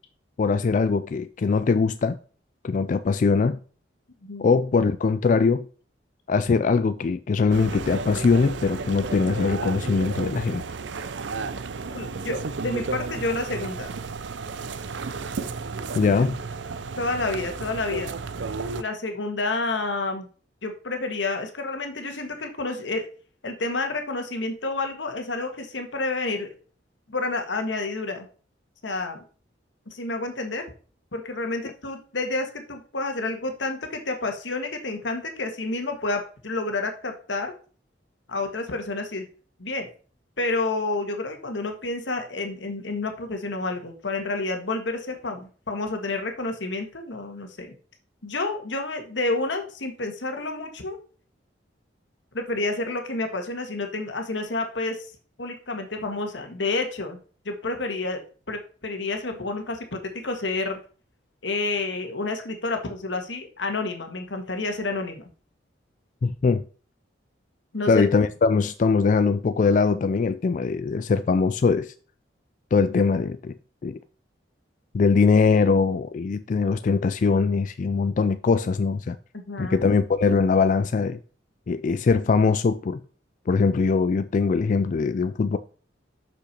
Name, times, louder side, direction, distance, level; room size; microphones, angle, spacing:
voice 1, 0.4-2.2 2.6-3.6 4.4-5.7 6.3-10.6 15.9-16.4 66.2-66.6 67.9-71.9 72.7-73.5 73.8-74.0 74.9-79.2 79.6-81.2 81.7-83.0 83.5-85.6, left 4 dB, 45° left, 0.3 m, -22 dB
voice 2, 4.2-4.5 11.9-13.9 17.0-18.1 18.8-20.3 20.6-23.0 23.4-26.5 27.1-28.3 28.8-29.2 29.9-30.6 31.1-37.5 38.3-39.3 39.6-39.9 40.4-47.7 48.2-51.0 52.3-55.1 55.4-57.2 57.4-58.2 58.5-60.8 61.4-65.3 67.7-68.0 79.3-79.8, left 3 dB, 85° left, 1.5 m, -29 dB
sound 1, 7.5-18.8, right 4 dB, 80° right, 0.6 m, -33 dB
6.2 x 5.9 x 5.8 m
head